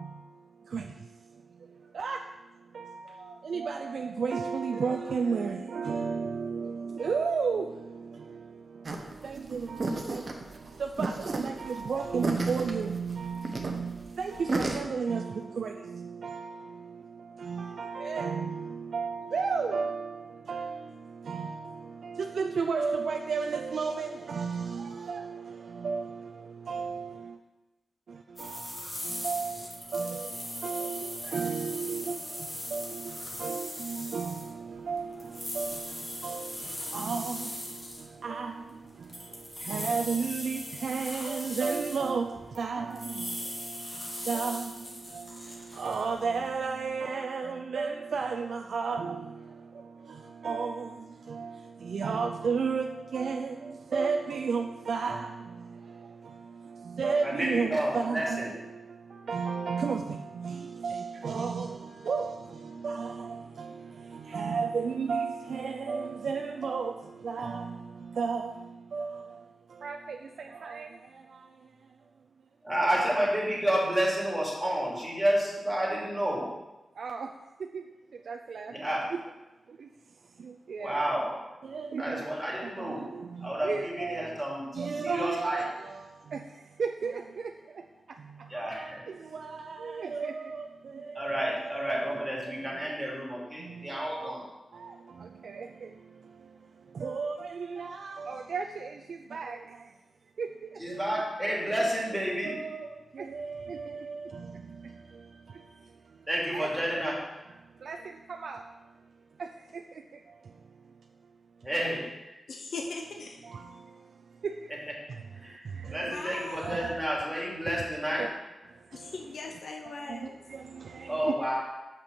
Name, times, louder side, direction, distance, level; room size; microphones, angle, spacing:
voice 1, 0.0-27.4 28.1-72.0 76.9-78.8 79.1-79.2 79.7-81.1 81.6-82.2 82.6-84.4 84.7-92.9 93.6-94.3 94.7-100.0 100.4-101.1 101.7-101.9 102.4-106.3 106.5-107.1 107.6-109.1 109.4-111.7 113.4-114.8 115.1-116.1 116.6-117.0 117.8-117.9 118.2-118.3 118.7-119.1 120.1-121.3, right 5 dB, 75° right, 0.5 m, -35 dB
sound 1, 8.8-14.8, right 2 dB, 45° right, 1.1 m, -33 dB
Pouring rice on a clay pot, 28.4-38.1 38.8-42.6 42.9-46.8, left 1 dB, 25° left, 2.0 m, -39 dB
voice 2, 57.2-58.5 72.6-76.5 78.7-79.1 80.8-81.3 82.0-83.0 83.4-85.6 88.5-89.1 91.1-94.5 100.8-102.6 106.3-107.1 111.6-112.4 115.4-118.3 121.1-121.6, equal, 5° right, 2.8 m, -30 dB
voice 3, 112.5-113.4 116.1-116.7 118.9-120.4, left 3 dB, 70° left, 0.9 m, -39 dB
6.0 x 5.7 x 7.0 m
wide cardioid pair, 90°, 0 cm